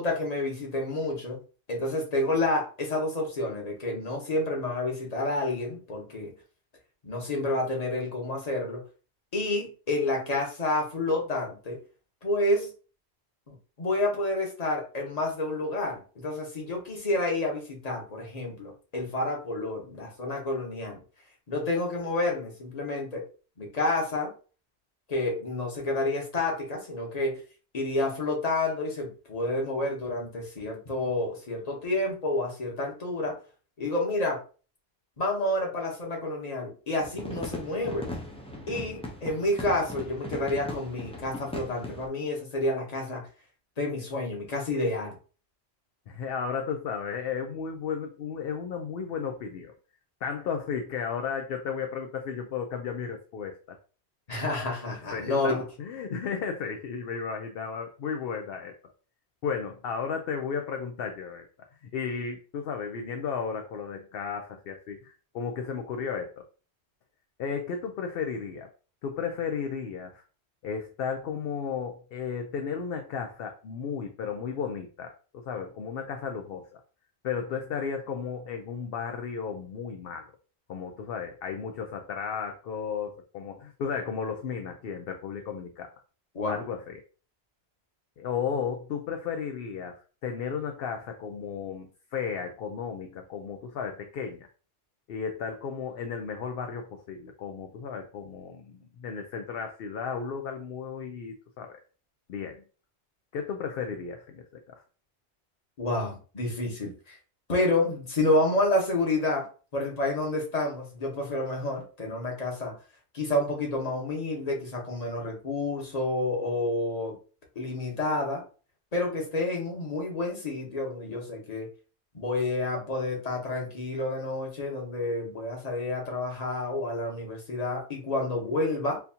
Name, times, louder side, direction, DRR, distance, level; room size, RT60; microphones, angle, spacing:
voice 1, 0.0-1.4 1.7-6.3 7.0-8.8 9.3-11.8 12.2-12.7 13.5-21.0 21.5-23.2 23.6-24.3 25.1-27.4 27.7-33.3 33.8-34.4 35.2-38.1 38.7-43.2 43.8-45.1 54.3-55.6 86.3-86.6 105.8-107.2 107.5-109.5 109.7-112.8 113.1-117.2 117.5-118.4 118.9-121.7 122.1-129.0, left 2 dB, 35° left, 0 dB, 1.1 m, -29 dB
Fireworks - Ariccia, 37.0-42.1, left 1 dB, 5° left, 0.5 m, -39 dB
voice 2, 46.1-49.7 50.2-53.8 54.9-58.7 59.4-61.5 61.9-66.4 67.4-68.7 69.0-70.2 70.6-76.8 77.2-80.3 80.7-85.9 86.5-87.0 88.2-90.0 90.2-94.5 95.1-101.8 102.3-102.6 103.3-104.4, left 6 dB, 65° left, 4 dB, 0.7 m, -34 dB
4.1 x 2.6 x 2.8 m, 0.36 s
omnidirectional pair, 1.1 m